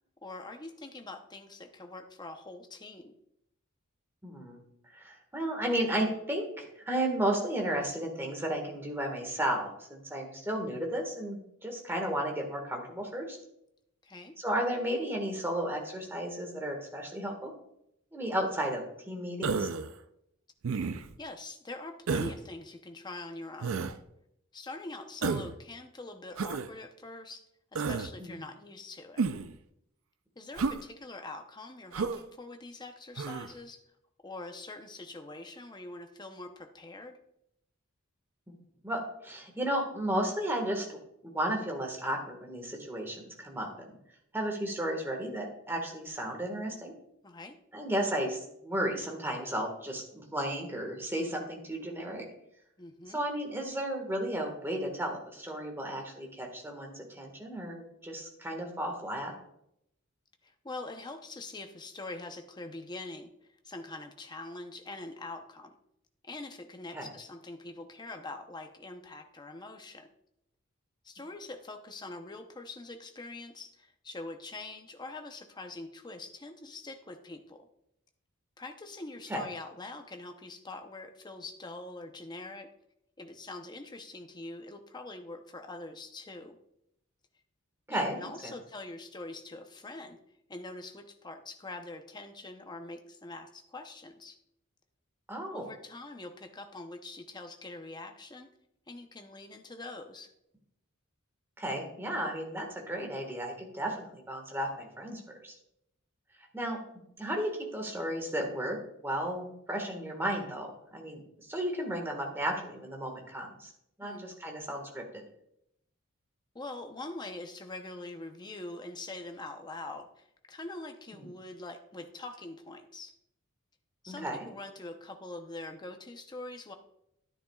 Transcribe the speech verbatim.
Or are you thinking about things that can work for a whole team? Hmm. Well, I mean, I think I'm mostly interested in things that I can do by myself since I'm still new to this and just kind of want to get more comfortable first. Okay. So, are there maybe any solo exercises that are especially helpful? Maybe outside of team meetings? Hmm. Yes, there are plenty of things you can try on your own. Starting out solo can feel a bit awkward at first, especially if you're Mm. not used to it. Is there a particular outcome you're hoping for with these exercises, or a certain situation where you want to feel more prepared? Well, you know, mostly I just want to feel less awkward when these situations come up and have a few stories ready that actually sound interesting. Right? I guess I s- worry sometimes I'll just blank or say something too generic. Mm-hmm. So, I mean, is there really a way to tell if a story will actually catch someone's attention or just kind of fall flat? Well, it helps to see if a story has a clear beginning, some kind of challenge, and an outcome, and if it connects to Okay. something people care about, like impact or emotion. Stories that focus on a real person's experience, show a change, or have a surprising twist tend to stick with people. Practicing your story Okay. out loud can help you spot where it feels dull or generic. If it sounds interesting to you, it'll probably work for others too. You Okay. can Makes also sense. tell your stories to a friend and notice which parts grab their attention or makes them ask questions. Over Oh, time, you'll pick up on which details get a reaction and you can lean into those. okay. Yeah. I mean, that's a great idea. I could definitely bounce it off my friends first. Now, how do you keep those stories that work well fresh in your mind, though? I mean, so you can bring them up naturally when the moment comes, not Hmm. just kind of sound scripted. Well, one way is to regularly review and say them out loud, kind of like you Mhm. would like with talking points. Some Okay. people run through a couple of their go-to stories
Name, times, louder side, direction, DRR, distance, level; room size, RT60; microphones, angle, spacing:
voice 1, 0.2-3.1 14.0-14.3 20.7-20.9 21.2-23.8 24.5-27.4 27.7-29.2 30.4-33.8 34.2-37.1 47.2-47.6 52.8-53.2 60.4-63.3 63.6-65.8 66.2-70.1 71.0-77.6 78.6-82.7 83.2-86.6 87.9-90.2 90.5-94.4 95.5-98.5 98.9-100.3 114.0-114.3 116.5-123.1 124.0-126.7, left 2 dB, 20° left, 5 dB, 0.7 m, -44 dB
voice 2, 4.2-4.6 4.9-13.4 14.4-17.5 18.1-19.7 28.2-28.3 30.6-30.7 38.8-43.9 44.3-46.9 47.7-52.2 53.1-59.3 66.9-67.1 79.3-79.4 87.9-88.5 95.3-95.7 101.6-105.5 106.5-106.8 107.2-108.8 109.0-113.7 114.0-115.2 121.1-121.3 124.1-124.5, right 1 dB, 10° right, 2 dB, 1.6 m, -34 dB
Human voice, 19.4-19.9 20.6-21.1 22.1-22.4 23.6-23.9 25.2-25.5 26.4-26.7 27.7-28.1 29.2-29.5 30.6-30.8 31.9-32.2 33.2-33.5, right 4 dB, 70° right, 0.5 m, -31 dB
11.5 x 9.9 x 2.4 m, 0.78 s
head